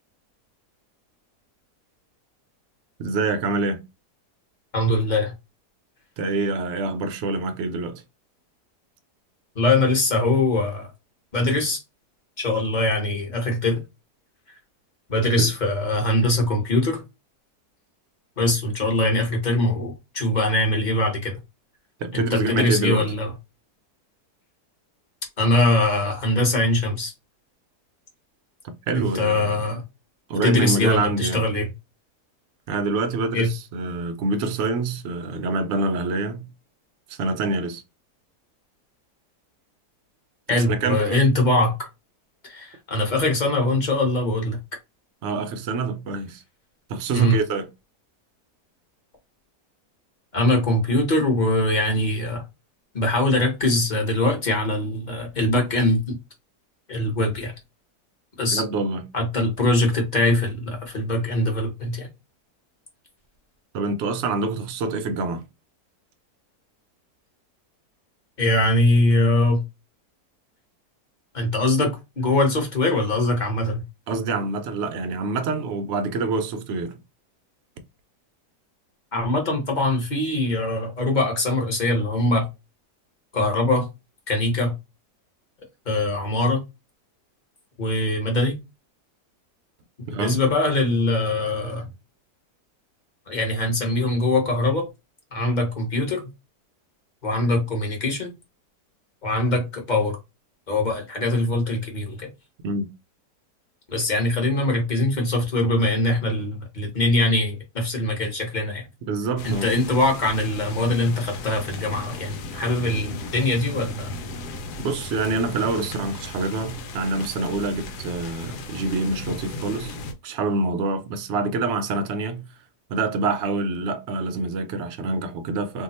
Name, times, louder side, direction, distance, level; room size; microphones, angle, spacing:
voice 1, 3.0-3.8 6.2-8.0 15.4-15.5 22.0-23.1 28.9-29.6 30.3-31.4 32.7-36.5 37.1-37.8 40.5-41.2 45.2-46.4 46.9-47.7 58.5-59.0 63.7-65.5 74.1-77.0 90.1-90.4 102.6-102.9 109.0-109.7 114.8-120.0 120.2-122.4 122.9-125.8, right 3 dB, 75° right, 0.6 m, -26 dB
voice 2, 4.7-5.3 9.6-10.9 11.3-11.8 12.4-13.8 15.1-17.0 18.4-21.4 22.1-23.3 25.4-27.1 28.9-29.8 30.4-31.7 33.3-33.5 40.5-41.9 42.4-44.6 47.1-47.4 50.3-52.4 52.9-56.2 56.9-57.5 58.4-58.6 59.1-62.1 68.4-69.6 71.3-73.8 79.1-82.5 83.3-83.9 84.3-84.7 85.9-86.6 87.8-88.6 90.2-91.8 93.3-94.9 95.3-96.3 97.2-98.3 99.2-100.2 100.7-102.3 103.9-108.9 109.4-114.1, left 1 dB, 35° left, 0.9 m, -22 dB
sound 1, 109.4-120.1, left 2 dB, 75° left, 1.1 m, -36 dB
2.7 x 2.2 x 4.0 m
omnidirectional pair, 1.7 m